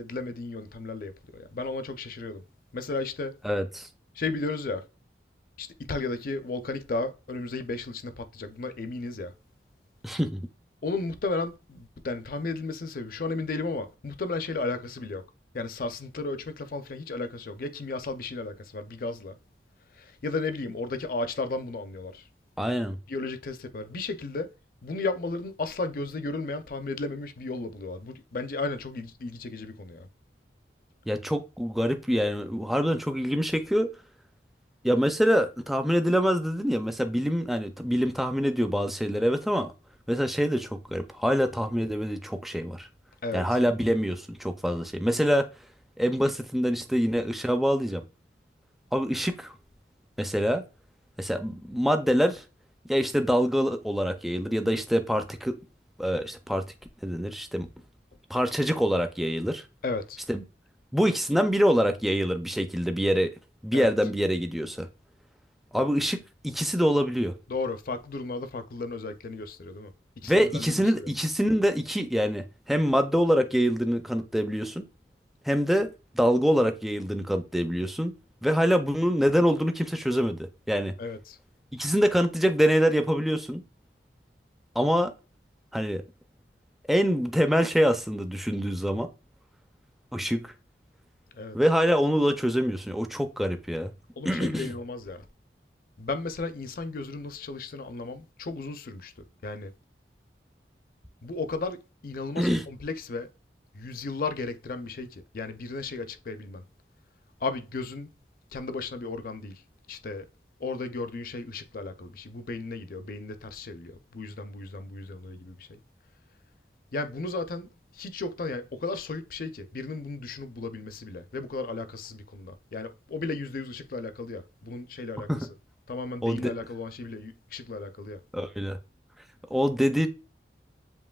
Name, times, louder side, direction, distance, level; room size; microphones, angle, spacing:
voice 1, 0.0-2.4 2.7-3.4 4.1-4.9 5.6-9.3 10.8-15.2 15.5-19.4 19.9-22.3 23.1-24.5 24.8-30.1 43.2-43.4 59.8-60.2 63.7-63.9 67.5-71.1 81.0-81.4 91.3-91.6 94.2-95.3 96.0-99.1 99.4-99.7 101.2-103.3 103.7-106.6 107.4-108.1 108.5-109.6 109.9-110.3 110.6-115.8 116.9-117.7 117.9-125.3 125.9-128.2, left 3 dB, 50° left, 0.5 m, -34 dB
voice 2, 3.4-3.9 10.0-10.4 22.6-23.0 31.1-33.9 34.8-39.7 40.1-42.9 43.3-45.5 46.0-48.0 48.9-49.5 50.2-50.6 51.2-52.4 52.9-55.6 56.0-56.6 57.0-57.7 58.3-59.6 60.3-60.4 60.9-63.3 63.6-64.9 65.7-67.3 70.2-74.9 75.5-78.1 78.4-80.9 81.8-83.6 84.8-85.1 85.7-86.0 86.9-89.1 90.1-90.5 91.5-93.9 94.2-94.7 102.4-102.6 125.3-125.4 126.2-126.5 128.3-128.8 129.5-130.1, equal, ahead, 0.4 m, -25 dB
7.2 x 2.9 x 2.3 m
head